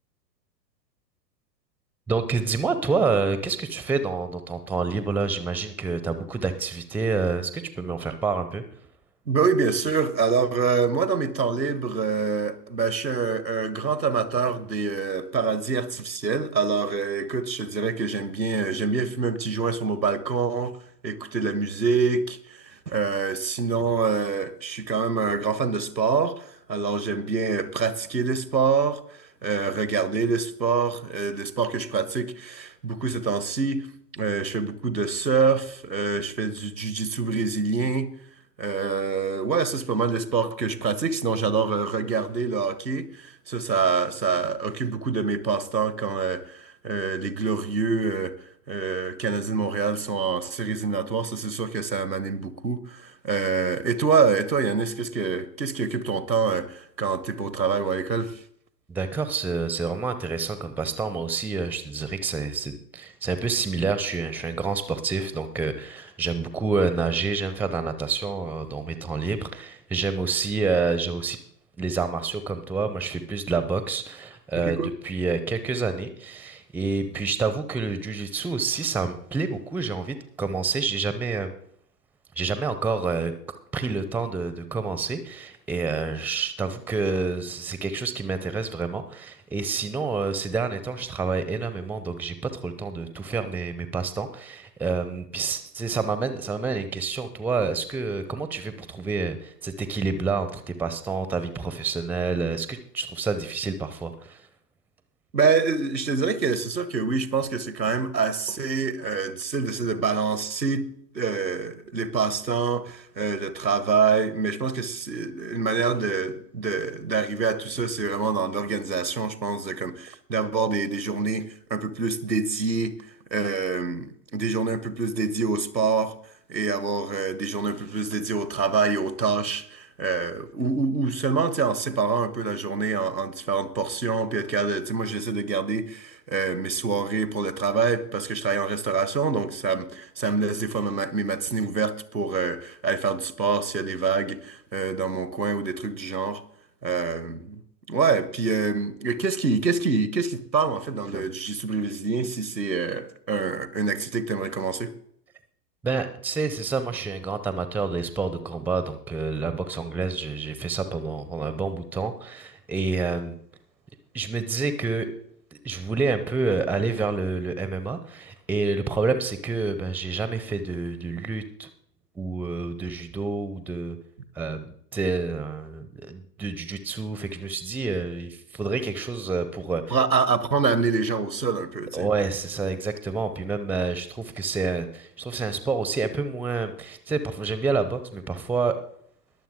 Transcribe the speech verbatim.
Donc, dis-moi, toi, euh, qu'est-ce que tu fais dans, dans ton temps libre là? J'imagine que tu as beaucoup d'activités. Euh, est-ce que tu peux m'en faire part un peu? Ben oui, bien sûr. Alors, euh, moi, dans mes temps libres, euh, ben, je suis un, un grand amateur des euh, paradis artificiels. Alors, euh, écoute, je te dirais que j'aime bien, euh, j'aime bien fumer un petit joint sur mon balcon, écouter de la musique. Euh, sinon, euh, je suis quand même un grand fan de sport. Alors, j'aime bien euh, pratiquer des sports, euh, regarder des sports, euh, des sports que je pratique beaucoup ces temps-ci. Euh, je fais beaucoup de surf, euh, je fais du jiu-jitsu brésilien. Euh, ouais, ça c'est pas mal de sports que je pratique. Sinon, j'adore euh, regarder le hockey. Ça, ça, ça occupe beaucoup de mes passe-temps quand euh, euh, les glorieux euh, euh, Canadiens de Montréal sont en séries éliminatoires. Ça, c'est sûr que ça m'anime beaucoup. Euh, et toi, et toi, Yanis, qu'est-ce que qu'est-ce qui occupe ton temps euh, quand t'es pas au travail ou à l'école? D'accord, c'est c'est vraiment intéressant comme passe-temps. Moi aussi, euh, je te dirais que c'est c'est c'est un peu similaire. Je suis un, je suis un grand sportif, donc euh, j'aime beaucoup euh, nager, j'aime faire de la natation euh, dans mes temps libres. J'aime aussi euh, j'aime aussi les arts martiaux comme toi. Moi, je fais plus de la boxe Ok, euh, cool. depuis euh, quelques années. Et puis, je t'avoue que le jiu-jitsu aussi, ça me plaît beaucoup. J'ai envie de commencer. J'ai jamais euh, J'ai jamais encore euh, pris le temps de, de commencer et euh, je t'avoue que c'est quelque chose qui m'intéresse vraiment. Et sinon, euh, ces derniers temps, je travaille énormément, donc j'ai pas trop le temps de tout faire mes, mes passe-temps. Euh, puis c'est- ça m'amène, ça m'amène à une question. Toi, est-ce que comment tu fais pour trouver euh, cet équilibre-là entre tes passe-temps, ta vie professionnelle? Est-ce que tu trouves ça difficile parfois? Ben, euh, je te dirais que c'est sûr que oui, je pense que c'est quand même assez euh, difficile d'essayer de balancer euh, les passe-temps, euh, le travail, mais je pense que c'est une manière de, de, d'arriver à tout ça, c'est vraiment dans l'organisation, je pense, de comme d'avoir des, des journées un peu plus dédiées, euh, des journées un peu plus dédiées au sport et avoir euh, des journées un peu plus dédiées au travail, aux tâches. Euh, ou, ou, ou seulement, tu sais, en séparant un peu la journée en, en différentes portions, puis être capable de- tu sais, moi, j'essaie de garder euh, mes soirées pour le travail parce que je travaille en restauration, donc ça, me- ça me laisse des fois ma- ma- mes matinées ouvertes pour euh, aller faire du sport s'il y a des vagues euh, dans mon coin ou des trucs du genre. Euh, ouais, puis euh, qu'est-ce qui, qu'est-ce qui, qu'est-ce qui te parle, en fait, dans le jiu-jitsu brésilien si c'est euh, un- une activité que tu aimerais commencer? Ben, tu sais, c'est ça, moi je suis un grand amateur des sports de combat, donc euh, la boxe anglaise, j'ai j'ai fait ça pendant, pendant un bon bout de temps. Et euh, je me disais que je voulais un peu euh, aller vers le, le M M A. Et le problème, c'est que ben, j'ai jamais fait de, de lutte ou euh, de judo ou de, euh, tu sais, euh, de jiu-jitsu. Fait que je me suis dit, euh, il faudrait quelque chose euh, pour, euh, Pour a- a- apprendre à amener les gens au sol un peu, tu sais. ouais, c'est ça, exactement. Puis même, euh, je trouve que c'est, un- je trouve que c'est un sport aussi un peu moins, tu sais, parfois j'aime bien la boxe, mais parfois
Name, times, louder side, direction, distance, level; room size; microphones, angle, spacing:
voice 1, 2.1-8.6 58.9-71.4 71.8-81.5 82.4-83.3 83.7-104.4 155.8-163.4 164.1-165.1 165.5-171.7 172.2-174.0 174.3-180.0 181.9-188.7, right 4 dB, 5° right, 0.6 m, -28 dB
voice 2, 9.3-20.7 21.0-33.9 34.1-38.1 38.6-48.3 48.7-58.4 74.5-74.9 105.3-110.9 111.1-121.4 121.7-122.9 123.3-126.2 126.5-146.4 146.8-147.6 147.9-154.9 179.9-182.1, right 5 dB, 85° right, 1.3 m, -26 dB
21.5 x 7.2 x 3.7 m
figure-of-eight pair, 105°, 50 cm